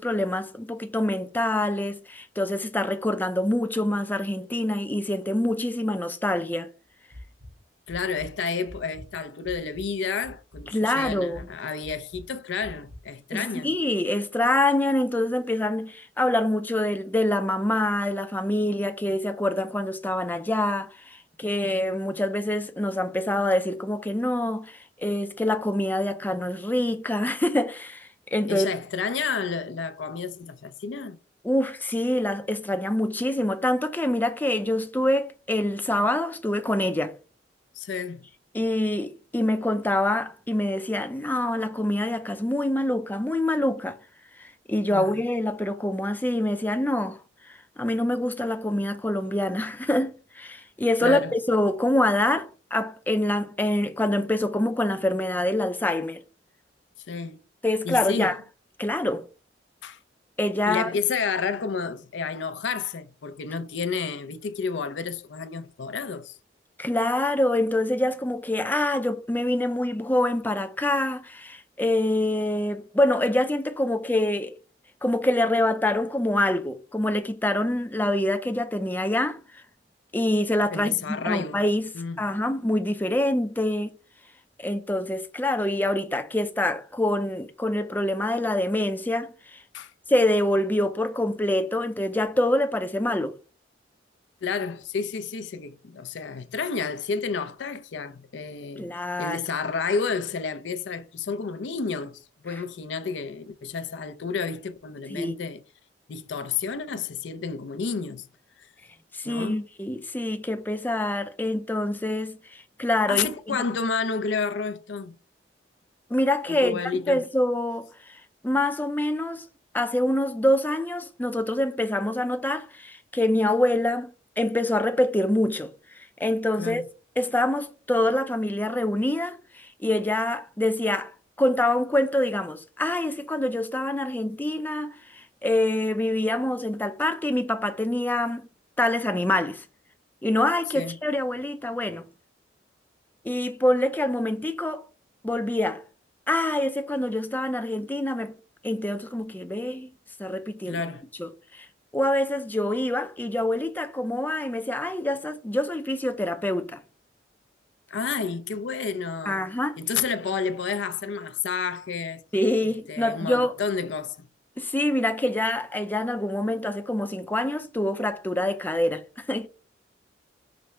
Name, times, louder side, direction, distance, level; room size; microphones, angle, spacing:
voice 1, 0.0-6.7 10.7-11.5 13.3-28.7 31.4-37.2 38.5-44.0 44.4-47.2 47.4-56.2 57.6-58.4 58.8-59.2 60.4-60.9 66.8-74.5 75.0-79.6 80.1-83.9 84.6-89.6 90.1-93.3 98.8-99.4 102.5-102.6 105.1-105.3 109.1-113.6 116.1-116.8 117.1-119.4 119.7-125.7 125.9-126.8 127.2-138.5 138.8-139.6 140.2-142.0 143.2-144.8 145.2-145.8 146.3-148.4 148.6-149.9 150.2-150.8 151.2-151.7 151.9-156.8 159.3-159.8 162.3-163.5 164.6-169.5, left 1 dB, 10° left, 0.4 m, -25 dB
sound 1, 7.1-7.5 7.9-8.3 8.6-9.9 10.2-10.6 11.0-11.4 11.8-12.2 12.6-13.0, left 1 dB, 80° right, 2.6 m, -43 dB
voice 2, 7.9-13.7 28.5-31.2 37.8-38.3 44.9-45.2 51.0-51.3 57.1-57.4 57.8-58.4 59.8-60.0 60.7-66.4 80.7-81.6 81.9-82.2 89.7-89.9 94.4-105.6 106.1-108.3 108.6-108.7 109.2-109.6 113.1-115.2 116.5-117.2 126.6-126.8 140.7-141.0 150.7-151.0 157.9-159.5 159.8-162.2 162.9-164.3, left 5 dB, 80° left, 0.5 m, -30 dB
5.0 x 2.0 x 4.3 m
head